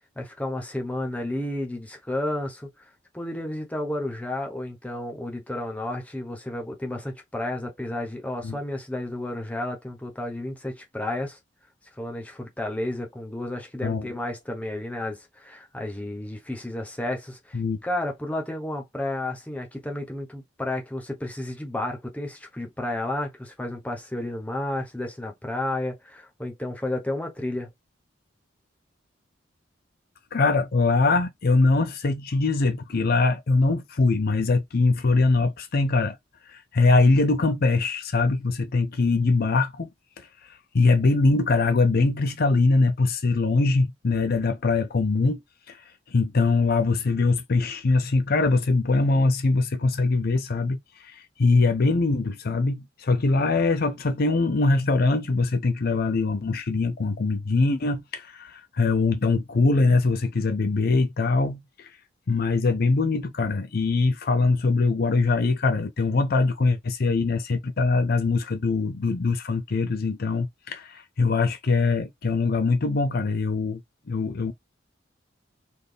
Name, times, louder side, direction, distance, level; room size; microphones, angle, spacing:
voice 1, 0.2-2.7 3.1-11.4 12.0-27.7, left 1 dB, 10° left, 1.0 m, -32 dB
voice 2, 13.8-14.1 17.5-17.8 30.3-36.2 36.5-39.9 40.2-45.4 45.7-61.9 62.3-73.8 74.1-74.5, left 3 dB, 55° left, 0.6 m, -22 dB
4.1 x 2.6 x 3.5 m
head